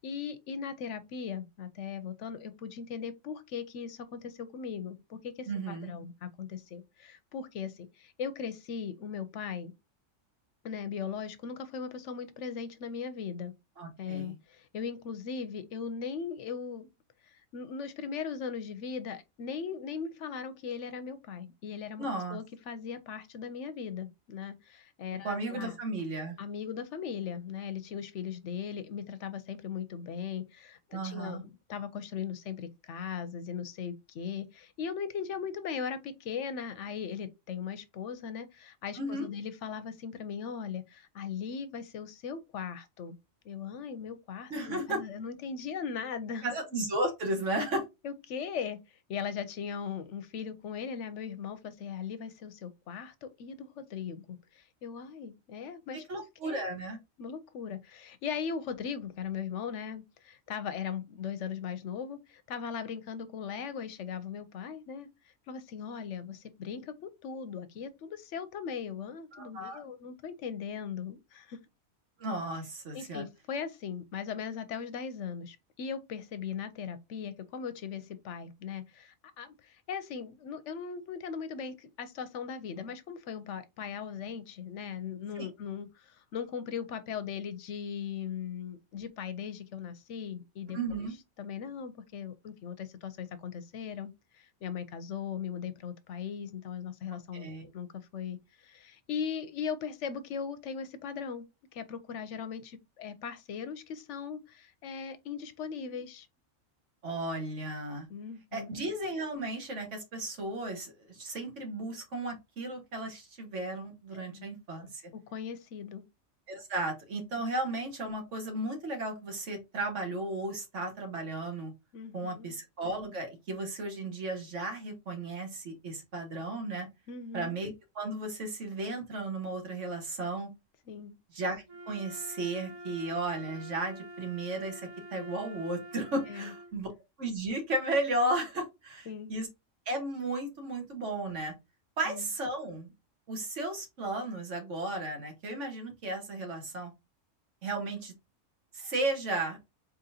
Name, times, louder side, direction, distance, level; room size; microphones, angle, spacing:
voice 1, 0.0-9.7 10.6-13.5 14.0-16.9 17.3-25.7 26.4-43.1 43.4-46.4 48.0-56.0 56.4-56.6 57.2-71.6 72.9-91.1 91.4-97.5 97.7-97.9 98.1-101.4 101.7-106.3 108.1-108.7 114.1-114.5 115.1-116.0 117.4-117.5 121.9-122.5 127.1-127.5 130.9-131.2 136.3-136.5 139.1-139.3 142.1-142.3, left 7 dB, 70° left, 0.9 m, -39 dB
voice 2, 5.5-5.9 13.8-14.4 22.0-22.4 25.2-26.4 30.9-31.4 39.0-39.3 44.5-45.0 46.4-47.8 56.1-57.0 69.3-69.8 72.2-73.2 85.4-85.5 90.7-91.2 97.3-97.7 107.0-108.1 108.5-115.0 116.5-121.7 122.1-126.9 127.3-130.5 131.3-136.9 137.2-139.5 139.9-141.5 142.0-142.9 143.3-146.9 147.6-148.1 148.7-149.6, right 2 dB, 65° right, 1.6 m, -34 dB
Wind instrument woodwind instrument, 131.7-136.8, right 1 dB, 40° right, 0.5 m, -46 dB
4.2 x 3.8 x 2.7 m
omnidirectional pair, 1.3 m